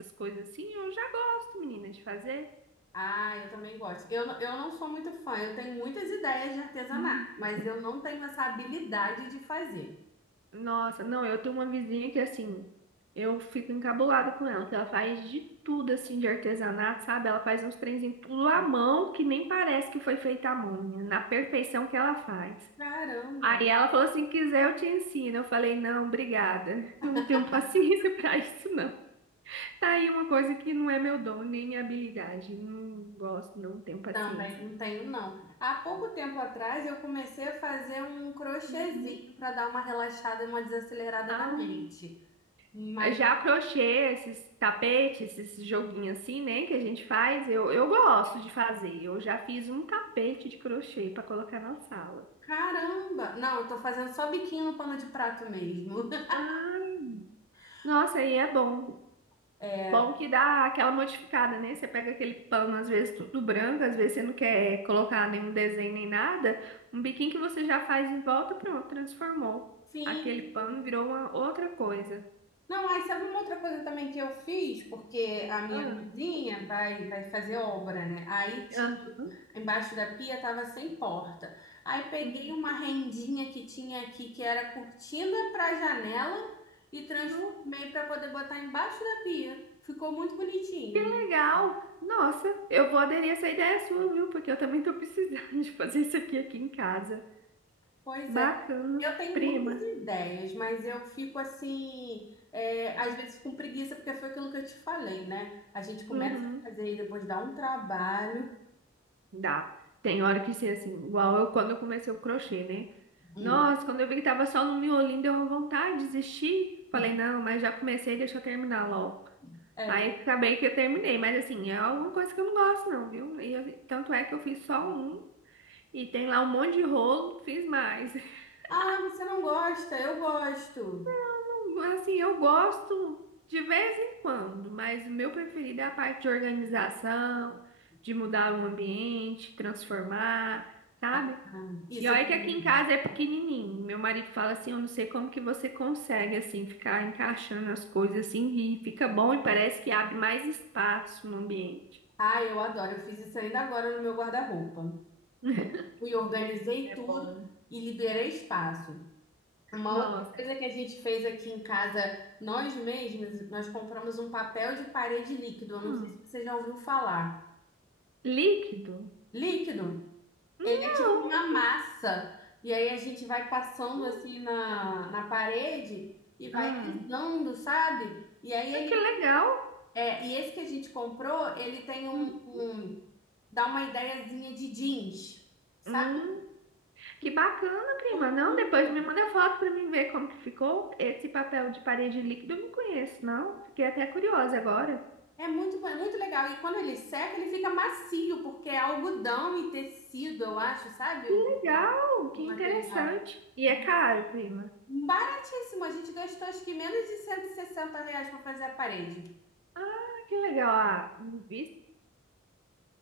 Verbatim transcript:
essas coisas assim, eu já gosto, menina, de fazer. Ah, eu também gosto. Eu, eu não sou muito fã, eu tenho muitas ideias de artesanato, mas eu não tenho essa habilidade de fazer. Nossa, não, eu tenho uma vizinha que assim, eu fico encabulada com ela, que ela faz de tudo assim de artesanato, sabe? Ela faz uns trenzinhos tudo à mão, que nem parece que foi feita à mão, né? Na perfeição que ela faz. Caramba! Aí ela falou assim, quiser eu te ensino. Eu falei, não, obrigada. Eu não tenho paciência pra isso, não. Tá aí uma coisa que não é meu dom, nem minha habilidade. Não gosto, não tenho paciência. Também não tenho, não. Há pouco tempo atrás eu comecei a fazer um crochêzinho pra dar uma relaxada e uma desacelerada na mente. Mas já crochê, esses tapetes, esses joguinhos assim, né, que a gente faz, eu, eu gosto de fazer. Eu já fiz um tapete de crochê pra colocar na sala. Caramba! Não, eu tô fazendo só biquinho no pano de prato mesmo. Ai, nossa, aí é bom. É, Bom que dá aquela modificada, né? Você pega aquele pano, às vezes tudo branco, às vezes você não quer colocar nenhum desenho nem nada. Um biquinho que você já faz em volta, pronto, transformou. sim. Aquele pano virou uma outra coisa. Não, aí sabe uma outra coisa também que eu fiz? Porque a minha Ah, vizinha vai, vai fazer obra, né? Aí aham. embaixo da pia tava sem porta. Aí peguei uma rendinha que tinha aqui, que era cortina pra janela, e transformei pra poder botar embaixo da pia. Ficou muito Que bonitinho. legal! Nossa, eu vou aderir essa ideia sua, viu? Porque eu também tô precisando de fazer isso aqui aqui em casa. Pois é. Bacana, Eu tenho prima. muitas ideias, mas eu fico assim, é, às vezes com preguiça, porque foi aquilo que eu te falei, né? A gente começa a Uhum. fazer e depois dá um trabalho. Dá. Tem hora que ser assim, igual eu quando eu comecei o crochê, né? Hum. Nossa, quando eu vi que tava só no miolinho, deu uma vontade de desistir. Falei, não, mas já comecei, deixa eu terminar logo. É. Aí acabei que eu terminei, mas assim, é alguma coisa que eu não gosto não, viu? E eu- tanto é que eu fiz só um e tem lá um monte de rolo, fiz mais. Ah, você não gosta? Eu gosto. Assim, eu gosto de vez em quando, mas o meu preferido é a parte de organização, de mudar o ambiente, transformar, sabe? Ah, E isso olha que aqui em também. casa é pequenininho. Meu marido fala assim, eu não sei como que você consegue assim ficar encaixando as coisas assim e fica bom e parece que abre mais espaço no ambiente. Ah, eu adoro. Eu fiz isso ainda agora no meu guarda-roupa. Fui, organizei É tudo bom. e liberei espaço. Uma outra Nossa. coisa que a gente fez aqui em casa, nós mesmos, nós compramos um papel de parede líquido. Eu não sei se Hum, você já ouviu falar. líquido? Líquido. Ele é tipo uma Não. massa. E aí a gente vai passando assim na, na parede e vai Ah, pisando, sabe? E aí ai, que ele. legal. É, e esse que a gente comprou, ele tem um, Hum, um- dá uma ideiazinha de jeans, sabe? hum. Que bacana, prima. Não, depois me manda foto pra mim ver como que ficou. Esse papel de parede líquido eu não conheço, não. Fiquei até curiosa agora. É muito, bom, é muito legal. E quando ele seca, ele fica macio, porque é algodão e tecido, eu acho, sabe? Que O, legal, o que material. interessante. E é caro, prima. Baratíssimo. A gente gastou acho que menos de cento e sessenta reais para fazer a parede. Ah, que legal. Ah, não vi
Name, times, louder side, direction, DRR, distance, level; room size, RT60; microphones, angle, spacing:
voice 1, 0.2-2.5 6.9-7.3 10.5-12.7 13.2-22.6 23.4-28.9 29.5-34.5 38.7-39.2 41.3-41.9 43.0-52.2 56.3-57.2 57.8-59.0 59.9-69.6 70.1-72.2 75.7-76.0 78.7-79.3 82.2-82.5 87.2-87.5 90.9-91.7 92.0-97.2 98.3-99.0 99.3-99.8 103.0-103.1 106.1-106.6 109.3-109.6 110.0-112.9 113.4-119.1 119.9-125.2 125.7-128.5 130.8-133.2 133.5-137.6 138.0-140.6 141.0-141.4 142.0-151.8 155.4-155.9 157.1-157.5 159.9-160.2 165.8-166.1 168.2-169.1 170.6-171.3 174.0-174.2 176.5-177.0 178.9-179.6 182.1-182.6 185.9-186.4 187.0-195.0 201.3-204.7 209.8-211.7, right 4 dB, 60° right, 9 dB, 0.6 m, -29 dB
voice 2, 2.9-9.9 22.8-23.6 27.0-27.6 34.1-35.3 35.6-42.1 42.7-43.2 52.4-56.6 57.6-57.9 59.6-60.0 69.9-70.7 72.7-78.8 79.5-86.5 86.9-91.1 98.1-98.5 99.0-102.2 102.5-106.4 106.6-108.5 113.3-113.6 116.9-117.1 119.4-120.1 128.7-131.1 141.1-142.7 152.2-155.0 156.0-157.3 157.7-159.0 159.7-160.1 160.4-167.3 169.3-170.0 170.6-176.1 176.4-179.0 180.0-183.0 183.5-185.4 185.9-186.3 188.1-188.9 195.4-201.7 202.4-203.1 203.7-203.8 204.9-209.3, left 2 dB, 15° left, 4 dB, 1.1 m, -34 dB
12.5 x 6.9 x 5.3 m, 0.81 s
head